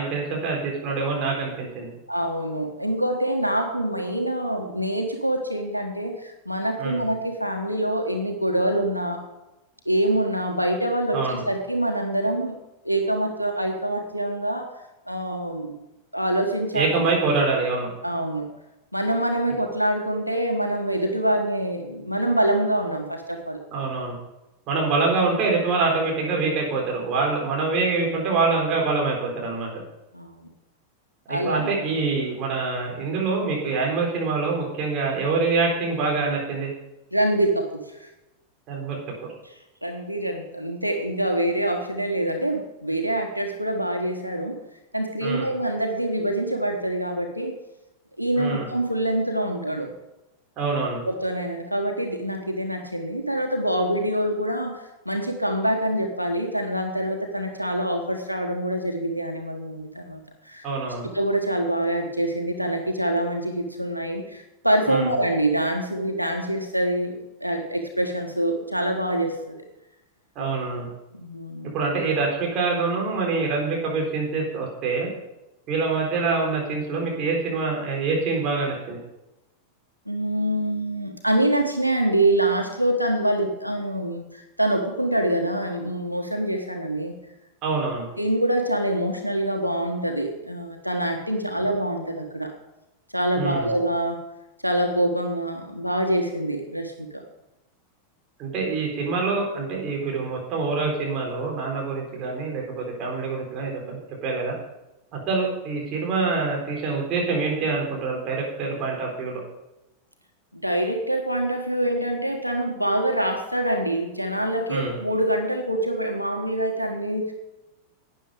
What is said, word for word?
అనిపించకపోతే అది తీసుకున్నాడేమో అని నాకనిపించింది. అవును. ఇంకోటి నాకు మెయిన్ నేర్చుకోవచ్చేంటంటే, మనకి హ్మ్. మనకి ఫ్యామిలీలో ఎన్ని గొడవలున్నా, ఏమున్నా బయట అవును. వాళ్ళొచ్చేసరికి మనందరం ఏకమత్వ ఐకమత్యంగా ఆహ్, ఏకమై ఆలోచించాలన్నమాట. పోరాడాలి. అవును. అవును. మనం మనమే ఇక కొట్లాడుకుంటే మనం ఎదుటి వారిని మనం బలంగా ఉండం ఫస్ట్ ఆఫ్ ఆల్. అవునవును. మనం బలంగా ఉంటే ఎదుటి వాళ్ళు ఆటోమేటిక్‌గా వీక్ అయిపోతారు. వాళ్ళు మనం వీక్ ఉంటే వాళ్ళు ఇంకా బలమైపోతారనమాట. అవును. ఇప్పుడు అలా అంటే ఈ మన ఇందులో మీకు 'యానిమల్' సినిమాలో ముఖ్యంగా ఎవరి యాక్టింగ్ బాగా నచ్చింది? 'రణబీర్ కపూర్.' 'రణబీర్ కపూర్.' 'రణబీర్' అన్ అంతే ఇంక వేరే ఆప్షనే లేదు. అంటే వేరే యాక్టర్స్ కూడా బా జేశారు. కానీ స్క్రీన్ హ్మ్. టైమ్ అందరిది విభజించబడతది గాబట్టి, ఈయన హ్మ్. మొత్తం ఫుల్ లెంగ్త్‌లో ఉంటాడు. అవునవును. మొత్తానైనా. కాబట్టి ఇది నాకిదే నచ్చింది. తర్వాత 'బాబీ డియోల్' గూడా మంచి కమ్‌బ్యాక్ అని జెప్పాలి. తను దాని తర్వాత తనకు చాలా ఆఫర్స్ రావడం గూడా జరిగింది 'యానిమల్' మూవీ తర్వాత. అవునవును. 'రష్మిక' గూడా చాలా బాగా యాక్ట్ చేసింది. తనకి చాలా మంచి హిట్స్ ఉన్నాయి. హ్మ్. పెర్ఫార్మర్ అండి. డాన్స్‌కి డాన్స్ చేస్తది. ఎ ఎక్స్‌ప్రెషన్స్ చాలా బా జేస్తది. అవునవును. హ్మ్. ఇప్పుడంటే ఈ 'రష్మిక'నును మరి 'రణబీర్ కపూర్' సీన్స్ వస్తే వీళ్ళ మధ్యల ఉన్న సీన్స్‌లో మీకు ఏ సినిమా ఏ సీన్ బాగా నచ్చింది? హ్మ్. అన్నీ నచ్చినాయండి. లాస్ట్‌లో తను వాళ్ళి ఆహ్, తను ఒప్పుకుంటాడు గదా! హ్మ్. మోసం చేశానని. అవునవును. సీన్ గూడా చాలా ఎమోషనల్‌గా బావుంటది. ఆహ్, తన యాక్టింగ్ చాలా బావుంటదక్కడ. చాలా హ్మ్. బాధగా, చాలా కోపంగా బా జేసింది 'రష్మిక.' అంటే ఈ సినిమాలో అంటే ఇప్పుడు మొత్తం ఓవరాల్ సినిమాలో నాన్న గురించి గాని, లేకపోతే ఫ్యామిలీ గురించి గాని చెప్ప చెప్పారు గదా! అసలు ఈ సినిమా తీసిన ఉద్దేశ్యం ఏంటి అని అనుకుంటున్నారు? డైరెక్టర్ పాయింట్ ఆఫ్ వ్యూలో. డైరెక్టర్ పాయింట్ ఆఫ్ వ్యూ ఏంటంటే, తను బాగా రాస్తాడండి. జనాలకి హ్మ్. మూడు గంటలు కూర్చోబె మామూలుగా అయితే అన్ని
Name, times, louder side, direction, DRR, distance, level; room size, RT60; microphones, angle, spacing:
voice 1, 0.0-1.9 6.8-7.0 11.1-11.4 16.7-17.9 23.7-24.1 24.7-29.7 31.3-36.7 38.7-39.0 45.2-45.5 48.4-48.7 50.6-51.0 60.6-61.1 64.9-65.1 70.4-70.9 71.7-75.1 75.7-79.0 87.6-88.1 93.4-93.7 98.4-104.5 105.1-109.4 114.7-114.9, right 4 dB, 35° right, -1 dB, 4.1 m, -25 dB
voice 2, 2.1-9.2 9.8-12.6 12.8-14.7 15.1-15.7 16.1-16.9 18.0-18.5 18.9-23.6 30.1-30.5 31.3-31.8 37.1-37.7 37.9-38.1 39.4-39.5 39.8-44.6 44.9-47.5 48.2-49.9 51.0-60.2 60.5-67.1 67.4-69.6 71.1-71.7 80.1-87.1 88.2-92.5 93.1-94.2 94.6-97.2 110.5-117.3, right 1 dB, 90° left, 3 dB, 1.2 m, -25 dB
12.0 x 9.2 x 5.2 m, 0.96 s
figure-of-eight pair, 90°, 0 cm